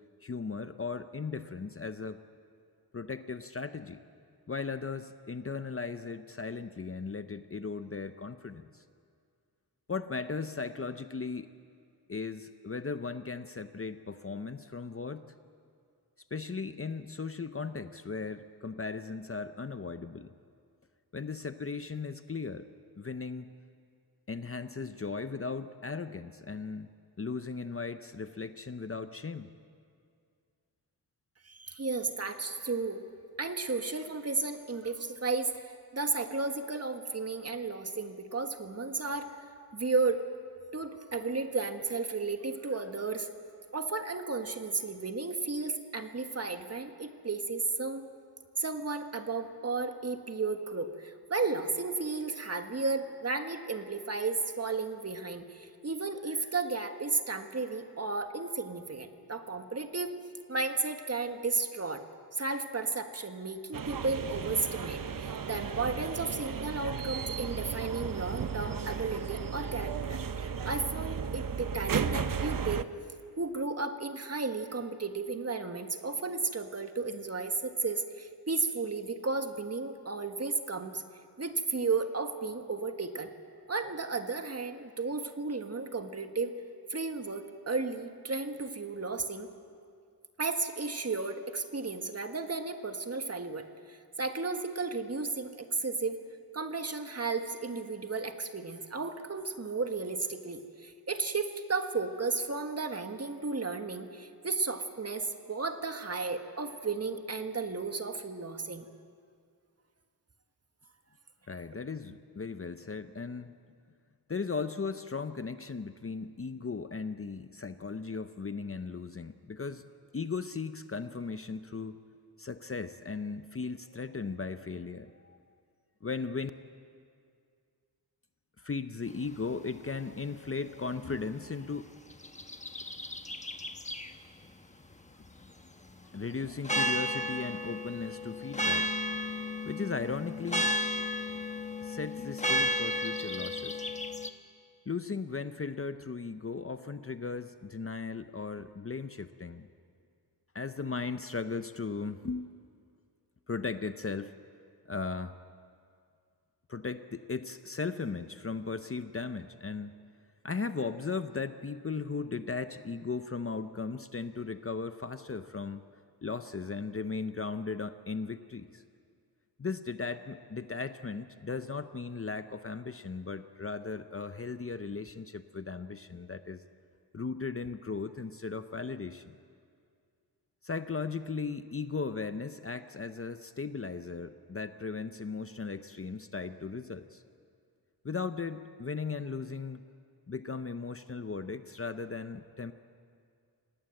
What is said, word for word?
humor, or indifference as a protective strategy, while others internalize it silently and let it erode their confidence. What matters psychologically is whether one can separate performance from worth, especially in social contexts where comparisons are unavoidable. When the separation is clear, winning enhances joy without arrogance, and losing invites reflection without shame. Yes, that's true. And social comparison intensifies the psychological of winning and losing because humans are weird to evaluate themselves relative to others. Often unconsciously, winning feels amplified when it places some someone above or a peer group, while losing feels heavier when it implies falling behind, even if the gap is temporary or insignificant. The competitive mindset can distort self perception, making people overestimate the importance of single outcomes in defining long term ability or character. I found it telling that people who grew up in highly competitive environments often struggle to enjoy success peacefully because winning always comes with fear of being overtaken. On the other hand, those who learn competitive framework early tend to view losing as a shared experience rather than a personal failure. Psychological reducing excessive compression helps individual experience outcomes more realistically. It shifts the focus from the ranking to learning with softness, both the high of winning and the lows of losing. Right, that is very well said. And there is also a strong connection between ego and the psychology of winning and losing because ego seeks confirmation through success and feels threatened by failure. When winning feeds the ego, it can inflate confidence into reducing curiosity and openness to feedback, which is ironically sets the stage for future losses. Losing, when filtered through ego, often triggers denial or blame shifting, as the mind struggles to protect itself, uh, protect its self image from perceived damage. And I have observed that people who detach ego from outcomes tend to recover faster from losses and remain grounded on- in victories. This detat- detachment does not mean lack of ambition, but rather a healthier relationship with ambition that is rooted in growth instead of validation. Psychologically, ego awareness acts as a stabilizer that prevents emotional extremes tied to results. Without it, winning and losing become emotional verdicts rather than temp-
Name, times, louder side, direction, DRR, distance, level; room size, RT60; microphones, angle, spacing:
voice 1, 0.2-2.2 2.9-4.0 4.5-8.8 9.9-11.5 12.1-15.3 16.3-20.3 21.1-22.7 23.0-23.5 24.3-29.5 111.5-113.5 114.3-119.8 120.1-122.0 122.4-125.4 126.0-126.5 128.6-131.8 136.1-139.0 139.3-140.7 141.8-143.8 144.9-149.7 150.5-152.6 153.5-154.3 154.9-155.4 156.7-160.0 160.4-165.8 166.2-168.8 169.6-176.6 177.1-179.4 180.6-187.2 188.0-189.8 190.3-192.7, left 4 dB, 35° left, 10 dB, 0.7 m, -37 dB
voice 2, 31.4-33.0 33.4-39.3 39.7-40.2 40.7-43.3 43.7-48.0 48.6-60.1 60.5-62.0 62.4-72.9 73.4-81.0 81.4-83.3 83.7-86.5 86.9-89.5 90.4-96.2 96.5-108.9 111.7-111.8, right 3 dB, 35° right, 7 dB, 1.6 m, -33 dB
sound 1, 63.7-72.8, right 7 dB, 55° right, 0.8 m, -35 dB
sound 2, 132.1-134.1 136.6-144.3, left 1 dB, 15° left, 1.1 m, -33 dB
27.0 x 19.0 x 7.8 m, 2.2 s
wide cardioid pair, 95°, 40 cm